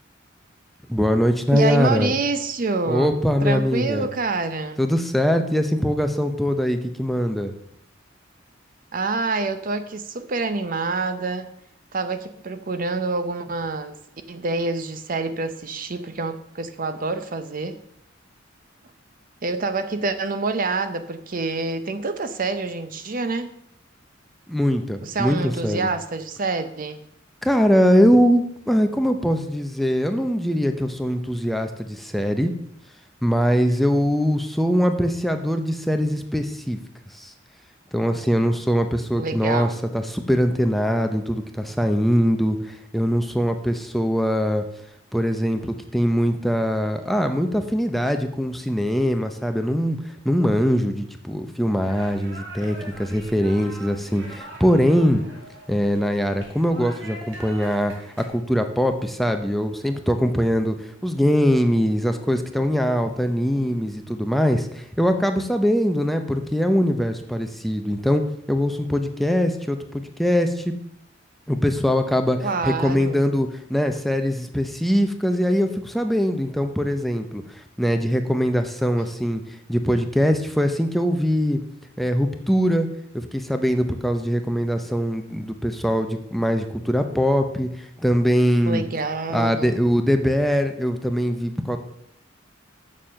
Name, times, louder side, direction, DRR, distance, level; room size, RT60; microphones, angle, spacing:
voice 1, 0.9-2.1 2.9-4.1 4.8-7.5 24.5-25.9 27.4-32.5 33.2-36.8 37.1-37.3 37.9-44.6 45.1-55.2 55.7-68.2 68.5-70.7 71.5-72.4 72.6-77.4 77.8-79.4 79.7-81.6 82.0-82.9 83.1-88.8 89.3-91.8, equal, ahead, 6 dB, 0.6 m, -22 dB
voice 2, 1.5-4.8 8.9-11.5 11.9-14.0 14.3-17.8 19.4-23.5 25.0-27.1 39.2-39.8 72.4-73.2 88.6-89.7, right 3 dB, 45° right, 10 dB, 0.7 m, -27 dB
sound 1, 51.8-58.3, right 1 dB, 70° right, 2.3 m, -42 dB
7.4 x 6.7 x 6.3 m, 0.73 s
head